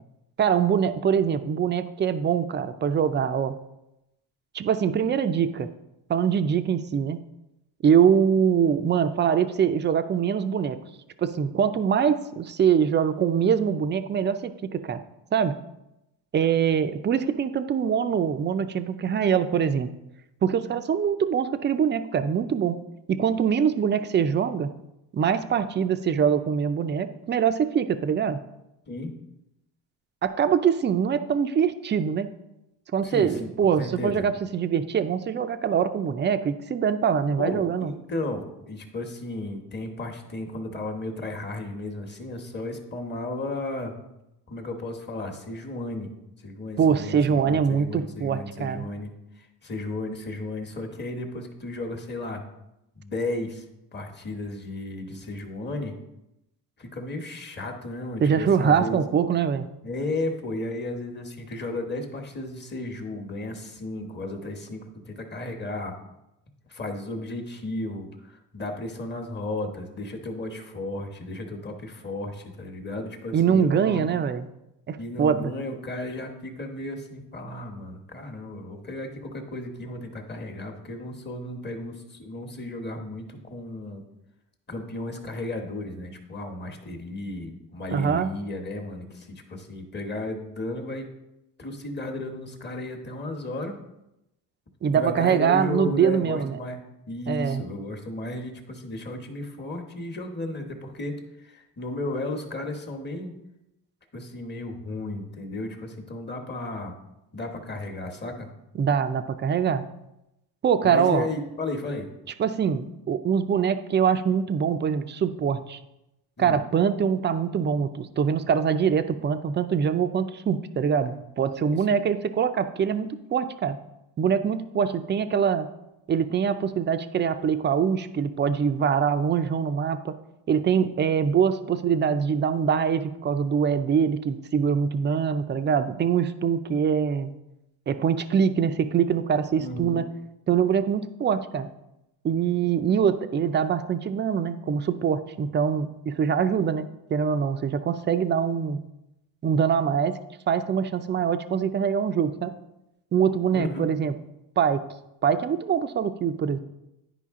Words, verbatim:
Cara, um boneco, por exemplo, um boneco que é bom, cara, pra jogar, ó. Tipo assim, primeira dica, falando de dica em si, né? Eu, mano, falaria pra você jogar com menos bonecos. Tipo assim, quanto mais você joga com o mesmo boneco, melhor você fica, cara, sabe? É, por isso que tem tanto mono, mono champion que Raelo, por exemplo. Porque os caras são muito bons com aquele boneco, cara, muito bom. E quanto menos boneco você joga, mais partidas você joga com o mesmo boneco, melhor você fica, tá ligado? Sim, Acaba que assim, não é tão divertido, né? Quando sim, você, sim, com pô, se você for jogar certeza. pra você se divertir, é bom você jogar cada hora com boneco e que se dane pra lá, né? Vai Pô, jogando. então, e, tipo assim, tem parte, tem quando eu tava meio tryhard mesmo assim, eu só spamava, como é que eu posso falar? Sejuani. Sejuani, Pô, Sejuani, Sejuani é Sejuani, muito Sejuani, Sejuani, forte, cara. Sejuani, Sejuani, Sejuani. Só que aí depois que tu joga, sei lá, dez partidas de, de Sejuani, fica meio chato, né, mano? Você já Tipo assim, às churrasca um vezes. pouco, né, velho? É, pô, e aí às vezes assim, tu joga dez partidas de Seju, ganha cinco, as outras cinco tu tenta carregar, faz os objetivos, dá pressão nas rotas, deixa teu bot forte, deixa teu top forte, tá ligado? Tipo E assim, não eu ganha, né, não. velho? É E não foda. ganha, o cara já fica meio assim, fala, ah, mano, caramba, eu vou pegar aqui qualquer coisa aqui e vou tentar carregar, porque eu não sou, não pego, não, não sei jogar muito com campeões carregadores, né? Tipo, ah, um Master Yi, uma Aham. Lilia, né, mano? Que se, tipo assim, pegar dano, vai trucidar dano nos caras aí até umas horas E e dá pra vai carregar o carregar no jogo, dedo né? Eu mesmo, gosto né? mais. Isso, É. eu gosto mais de, tipo assim, deixar o time forte e ir jogando, né? Até porque no meu elo os caras são bem, tipo assim, meio ruim, entendeu? Tipo assim, então dá pra, dá pra carregar, saca? Dá, dá pra carregar. Pô, cara, Mas e ó, aí? Falei, falei. tipo assim, o- uns bonecos que eu acho muito bom, por exemplo, de suporte. Cara, Hum, Pantheon tá muito bom. Eu Tô, tô vendo os caras usar direto o Pantheon, tanto jungle quanto sup, tá ligado? Pode ser um isso. boneco aí pra você colocar, porque ele é muito forte, cara. Um boneco muito forte. Ele tem aquela. Ele tem a possibilidade de criar play com a U S P, ele pode varar longeão no mapa. Ele tem é, boas possibilidades de dar um dive por causa do E dele, que segura muito dano, tá ligado? Tem um stun que é, é point click, né? Você clica no cara, você stuna. Uhum. Então ele é um boneco muito forte, cara. E, e outra, ele dá bastante dano, né? Como suporte. Então, isso já ajuda, né? Querendo ou não, você já consegue dar um, um dano a mais que te faz ter uma chance maior de conseguir carregar um jogo, sabe? Um outro boneco, por Uhum. exemplo, Pyke. Pyke é muito bom pra solo kill, por exemplo.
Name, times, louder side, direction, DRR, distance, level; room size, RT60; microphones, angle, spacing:
voice 1, 0.4-3.6 4.5-5.7 6.1-7.2 7.8-10.8 11.2-15.0 15.3-15.5 16.3-19.9 20.4-22.8 23.1-24.7 25.1-28.4 30.2-32.3 32.9-37.9 46.8-48.9 58.2-59.7 73.3-74.5 74.9-75.5 87.9-88.3 94.8-96.6 97.3-97.7 108.7-109.9 110.6-111.3 112.4-115.8 116.4-123.8 124.2-125.7 126.1-130.2 130.5-137.3 137.9-140.1 140.5-141.7 142.2-148.8 149.4-150.2 150.5-152.5 153.1-154.1 154.6-154.9 155.2-156.6, right 7 dB, 30° right, 11 dB, 0.4 m, -23 dB
voice 2, 33.0-33.5 33.8-34.3 37.4-43.9 44.5-46.1 46.4-49.1 49.4-52.4 53.0-53.6 53.9-56.0 56.8-59.0 59.8-65.9 66.7-74.1 75.0-84.0 84.7-91.1 91.6-93.8 94.9-103.3 104.1-106.9 107.3-108.5 110.8-112.1 116.4-116.6 121.1-121.2 121.6-121.8 139.6-140.1 153.5-153.9, left 2 dB, 25° left, 3 dB, 1.1 m, -34 dB
10.0 x 5.0 x 3.6 m, 0.89 s
cardioid pair, 130°, 38 cm